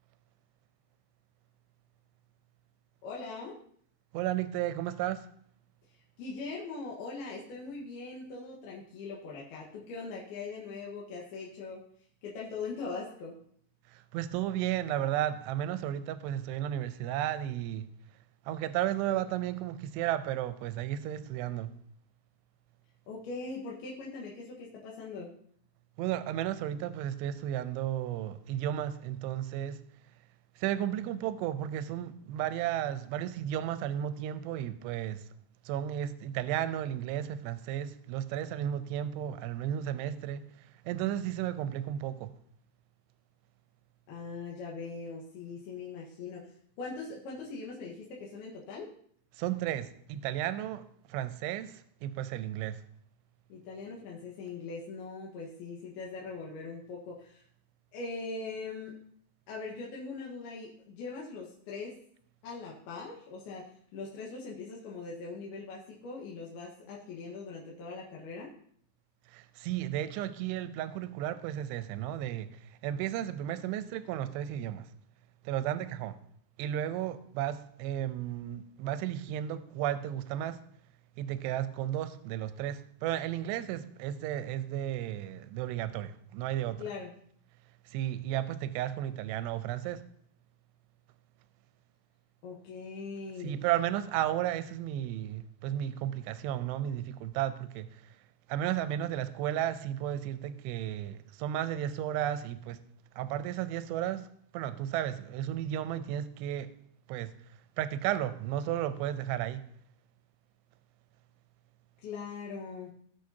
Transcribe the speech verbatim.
Hola, Hola Nicte, ¿cómo estás? Guillermo, hola, estoy muy bien, todo tranquilo por acá. ¿Tú qué onda? ¿Qué hay de nuevo? ¿Qué has hecho? ¿Qué tal todo en Tabasco? Pues todo bien, la verdad. A menos ahorita pues estoy en la universidad y aunque tal vez no me va tan bien como quisiera, pero pues ahí estoy estudiando. Ok, ¿por qué? Cuéntame, ¿qué es lo que está pasando? Bueno, al menos ahorita pues estoy estudiando idiomas, entonces se me complica un poco porque son varias, varios idiomas al mismo tiempo y pues son este, italiano, el inglés, el francés, los tres al mismo tiempo, al mismo semestre. Entonces sí se me complica un poco. Ah, ya veo, sí, sí me imagino. ¿Cuántos, cuántos idiomas me dijiste que son en total? Son tres, italiano, francés y pues el inglés. Italiano, francés e inglés. No, pues sí, sí te has de revolver un poco. Em, a ver, yo tengo una duda ahí. ¿Llevas los tres a la par? O sea, ¿los tres los empiezas como desde un nivel básico y los vas adquiriendo durante toda la carrera? Sí, de hecho aquí el plan curricular pues es ese, ¿no? De empiezas el primer semestre con los tres idiomas, te los dan de cajón y luego vas, em, vas eligiendo cuál te gusta más y te quedas con dos de los tres. Pero el inglés es, es, de, es de, de obligatorio, no hay de otra. Claro. Sí, y ya pues te quedas con italiano o francés. Ok. Sí, pero al menos ahora esa es mi, pues mi complicación, ¿no? Mi dificultad, porque al menos, al menos de la escuela sí puedo decirte que son más de diez horas y pues aparte de esas diez horas, bueno, tú sabes, es un idioma y tienes que pues practicarlo, no solo lo puedes dejar ahí. Claro.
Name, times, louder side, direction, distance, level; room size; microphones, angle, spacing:
voice 1, 3.0-3.6 6.2-11.8 12.2-13.3 23.1-25.3 44.1-48.9 53.5-57.4 57.9-59.0 59.5-62.0 62.4-68.5 86.8-87.1 92.4-93.5 112.0-112.9, left 4 dB, 70° left, 3.0 m, -41 dB
voice 2, 4.1-5.3 13.9-17.9 18.5-21.7 26.0-29.9 30.6-35.3 35.7-42.3 49.4-52.8 69.3-74.9 75.4-76.2 76.6-80.6 81.2-86.8 87.9-90.0 93.4-98.0 98.5-102.8 103.2-104.3 104.5-106.7 107.1-107.3 107.8-109.7, right 11 dB, 80° right, 2.6 m, -33 dB
18.0 x 6.4 x 2.8 m
omnidirectional pair, 5.1 m